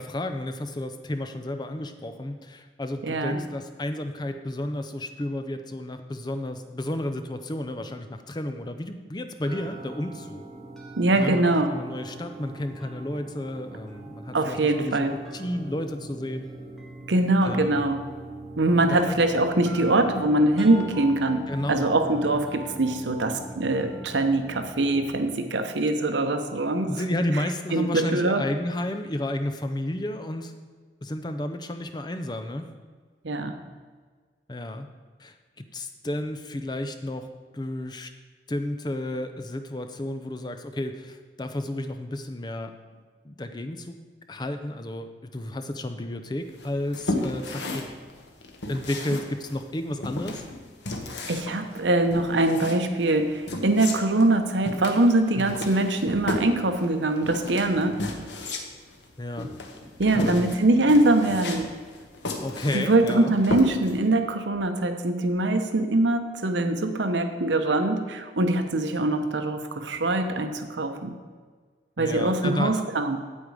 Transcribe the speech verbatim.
fragen, und jetzt hast du das Thema schon selber angesprochen. Also, du denkst, Ja. dass Einsamkeit besonders so spürbar wird, so nach besonders besonderen Situationen, ne, wahrscheinlich nach Trennung oder wie du wie jetzt bei dir, der Umzug. Ja, Ne, man zieht in genau. 'ne neue Stadt, man kennt keine Leute, ähm, man hat Auf vielleicht nicht jeden mehr diese Fall. Routinen, Leute zu sehen. Genau, Ähm, genau. Man hat vielleicht auch nicht die Orte, wo man hingehen kann. Also, genau. auf 'm Dorf gibt's nicht so das, äh, trendy Café, fancy Cafés oder Restaurants Ja, die meisten haben in wahrscheinlich ihr Düsseldorf. Eigenheim, ihre eigene Familie und sind dann damit schon nicht mehr einsam, ne? Ja. Ja. Gibt's denn vielleicht noch bestimmte Situationen, wo du sagst: „Okay, da versuche ich noch 'n bisschen mehr dagegen zu halten?“ Also, du hast jetzt schon Bibliothek als, äh, Taktik entwickelt. Gibt's noch irgendwas anderes? Ich habe, äh, noch ein Beispiel. In der Corona-Zeit, warum sind die ganzen Menschen immer einkaufen gegangen und das gerne? Ja. Ja, damit sie nicht einsam werden. Sie Okay, wollten unter ja. Menschen in der Corona-Zeit sind die meisten immer zu den Supermärkten gerannt und die hatten sich auch noch darauf gefreut, einzukaufen, weil sie Ja, aus'm ja, Haus da kamen.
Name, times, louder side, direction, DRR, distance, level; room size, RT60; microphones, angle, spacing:
voice 1, 0.0-10.5 11.1-16.5 17.4-17.8 18.8-19.2 21.5-21.9 22.2-22.4 26.9-30.6 31.0-32.7 34.5-34.9 35.2-37.3 37.5-38.1 38.5-42.7 43.2-44.0 44.3-47.9 48.7-50.5 55.3-55.5 59.2-59.5 60.1-60.5 62.4-63.4 72.0-72.7, left 1 dB, 25° left, 7 dB, 0.5 m, -32 dB
voice 2, 3.0-3.4 11.0-11.7 14.3-15.2 17.1-18.0 18.6-26.9 27.7-28.4 33.2-33.6 51.3-58.0 60.0-61.7 62.7-71.2 72.0-73.2, right 2 dB, 85° right, 7 dB, 0.9 m, -23 dB
sound 1, 9.4-25.1, right 1 dB, ahead, 1.5 m, -41 dB
sound 2, 46.6-64.1, left 1 dB, 80° left, 1.2 m, -34 dB
8.7 x 8.1 x 4.8 m, 1.5 s
head